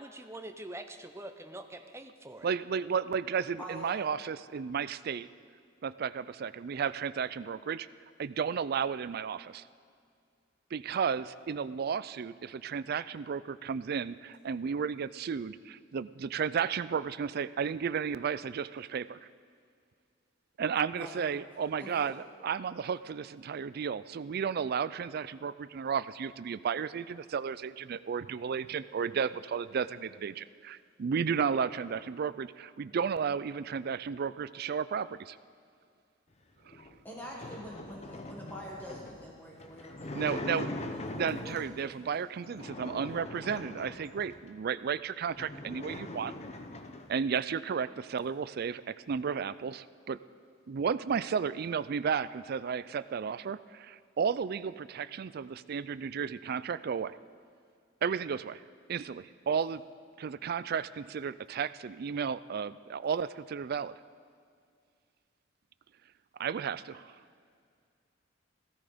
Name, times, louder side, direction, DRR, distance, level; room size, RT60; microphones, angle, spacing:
voice 1, 0.0-2.5, right 1 dB, 15° right, 8 dB, 0.6 m, -44 dB
voice 2, 2.4-5.3 5.8-7.9 8.2-9.6 10.7-19.2 20.6-35.4 36.7-36.8 40.1-40.8 41.1-46.3 47.1-50.2 50.7-57.2 58.0-58.6 58.9-59.8 60.2-63.9 66.4-67.2, right 6 dB, 50° right, 16 dB, 0.4 m, -33 dB
voice 3, 3.6-3.9 21.0-21.2 21.8-22.1 37.0-42.1, equal, 10° left, -3 dB, 1.7 m, -46 dB
sound 1, 36.7-41.9 42.4-44.5 45.0-45.1 45.3-47.1, left 2 dB, 35° left, 0.8 m, -42 dB
15.5 x 13.5 x 5.1 m, 2.3 s
head